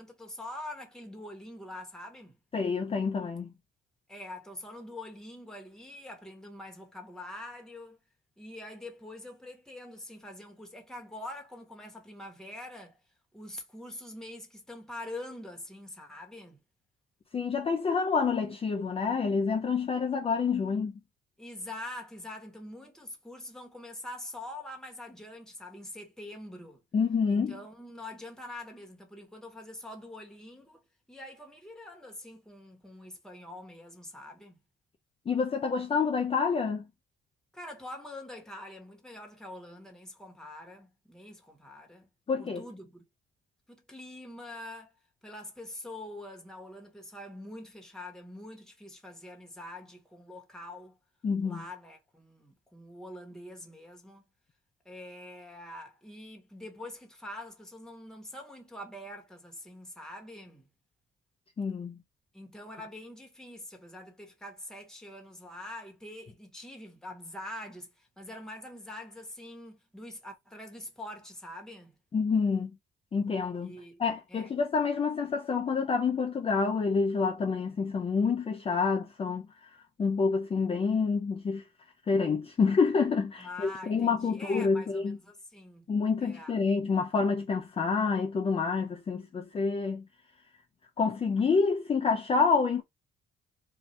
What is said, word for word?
eu tô só naquele Duolingo lá, sabe? Sei, eu tenho também. É, tô só no Duolingo ali, aprendendo mais vocabulário. E aí depois eu pretendo, sim, fazer um curso. É que agora, como começa a primavera, os cursos meio que estão parando, assim, sabe? Sim, já está encerrando o ano letivo, né? Eles entram de férias agora em junho. Exato, exato. Então, muitos cursos vão começar só lá mais adiante, sabe? Em setembro. Uhum. Então, não adianta nada mesmo. Então, por enquanto, eu vou fazer só Duolingo e aí vou me virando, assim, com, com o espanhol mesmo, sabe? E você está gostando da Itália? Cara, eu tô amando a Itália. É muito melhor do que a Holanda, nem se compara. Nem se compara. Por Por quê? tudo, por, por clima, pelas pessoas. Na Holanda, o pessoal é muito fechado, é muito difícil de fazer amizade com o local Uhum. lá, né? Com, com o holandês mesmo. É, e depois que tu faz, as pessoas não, não são muito abertas assim, sabe? Sim. Então era bem difícil, apesar de eu ter ficado sete anos lá e ter e tive amizades, mas eram mais amizades assim do, es- através do esporte, sabe? Uhum. Entendo. E É, eu tive é, essa mesma sensação quando eu estava em Portugal. Eles lá também, assim, são muito fechados, são um povo, assim, bem diferente. Eles ah, têm uma entendi. É, cultura, mais ou assim, menos assim. muito É. diferente, uma forma de pensar e tudo mais, assim, se você conseguir se encaixar ou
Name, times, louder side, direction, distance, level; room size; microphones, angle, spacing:
voice 1, 0.0-2.4 4.1-8.0 8.4-13.0 13.3-16.6 21.4-26.8 27.3-30.8 31.1-34.6 37.5-42.1 42.4-43.0 43.7-44.9 45.2-51.0 51.4-54.2 54.8-60.7 62.3-71.9 73.6-74.0 74.3-74.5 83.4-85.9 86.2-86.6, left 1 dB, 5° left, 1.1 m, -44 dB
voice 2, 2.5-3.5 17.3-20.9 26.9-27.6 35.3-36.8 42.3-42.6 51.2-51.6 61.6-62.0 72.1-72.7 73.1-73.7 74.0-81.6 82.1-85.2 85.9-90.0 91.0-92.8, left 5 dB, 30° left, 0.4 m, -28 dB
2.6 x 2.4 x 3.1 m
cardioid pair, 90°, 20 cm